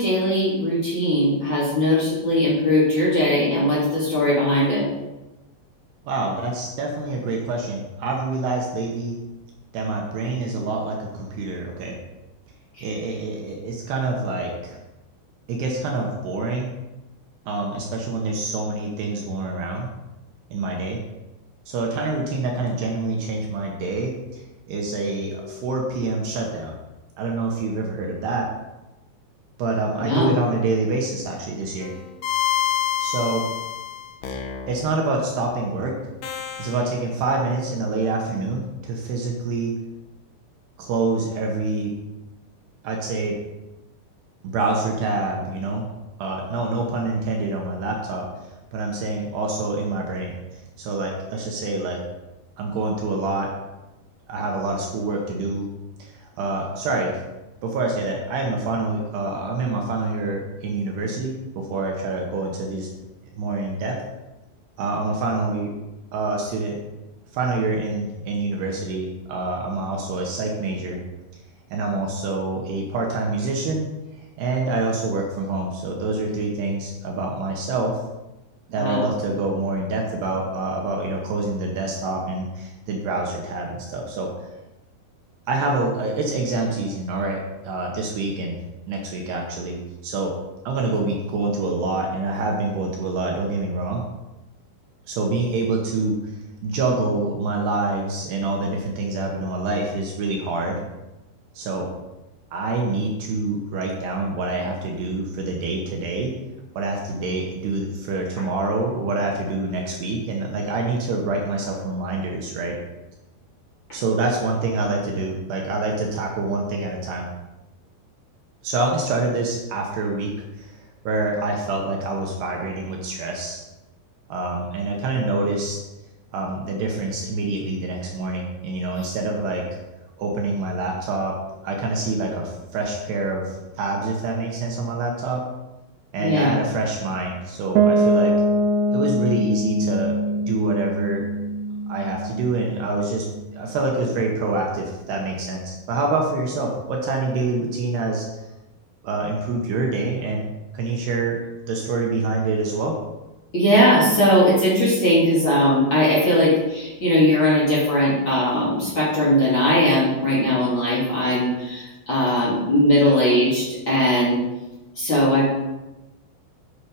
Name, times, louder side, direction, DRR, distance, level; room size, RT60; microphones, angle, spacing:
voice 1, 0.0-4.8 30.0-30.3 78.8-79.0 136.2-136.5 153.5-164.4 165.0-165.5, equal, 30° left, -8 dB, 2.7 m, -19 dB
voice 2, 6.0-9.2 9.7-12.0 12.8-14.8 15.5-16.7 17.5-19.9 20.5-21.0 21.7-24.4 24.7-26.8 27.2-28.5 29.6-31.9 33.0-33.5 34.7-36.0 36.6-39.8 40.8-42.0 42.8-43.4 44.4-45.9 46.2-48.3 48.7-50.4 50.8-52.0 52.6-53.6 54.3-55.7 56.0-57.2 57.6-62.9 63.4-64.0 64.8-65.7 66.1-66.8 67.3-71.0 71.7-73.9 74.4-78.0 78.7-84.4 85.5-88.6 88.9-90.4 90.7-94.0 95.1-96.4 96.6-100.8 101.5-101.9 102.5-106.4 106.8-112.8 113.9-117.3 118.6-120.8 121.1-123.6 124.3-125.8 126.3-129.7 130.2-131.4 131.6-135.4 136.1-138.4 138.9-140.2 140.5-141.3 141.9-148.3 149.0-150.5 150.7-153.0, right 3 dB, 70° right, 0 dB, 2.9 m, -26 dB
sound 1, 31.8-34.9 36.2-36.8, left 10 dB, 70° left, 2.1 m, -27 dB
Piano, 137.8-143.5, right 1 dB, 90° right, 3.2 m, -23 dB
8.6 x 7.9 x 4.9 m, 1.0 s
omnidirectional pair, 5.4 m